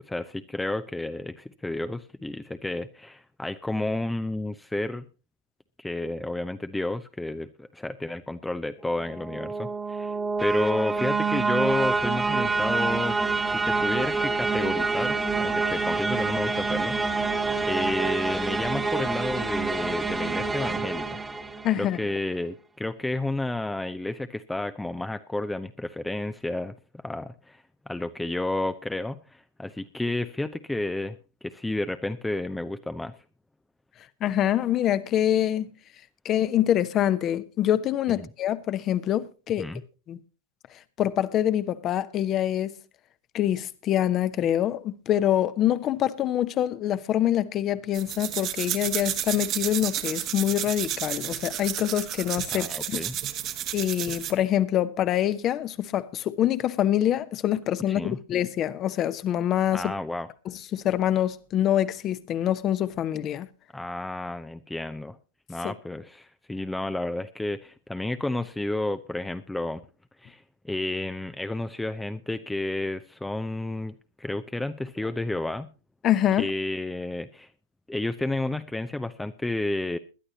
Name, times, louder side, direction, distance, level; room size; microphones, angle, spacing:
voice 1, 0.0-5.1 5.8-13.2 13.5-17.4 17.6-21.2 21.8-26.7 27.0-33.1 38.2-38.3 39.6-39.8 52.5-53.2 57.9-58.2 59.7-60.3 63.7-65.2 65.5-69.8 70.2-75.7 76.4-77.5 77.9-80.0, left 2 dB, 5° left, 0.6 m, -31 dB
sound 1, 8.9-22.0, right 4 dB, 10° right, 1.5 m, -27 dB
voice 2, 21.6-22.0 34.2-35.8 36.2-39.7 40.1-40.2 41.0-42.7 43.3-53.0 53.7-59.8 60.7-63.5 65.6-65.7 76.0-76.5, left 11 dB, 30° left, 0.9 m, -25 dB
sound 2, 47.9-54.4, right 11 dB, 35° right, 1.3 m, -32 dB
21.0 x 11.0 x 2.8 m
figure-of-eight pair, 90°, 0 cm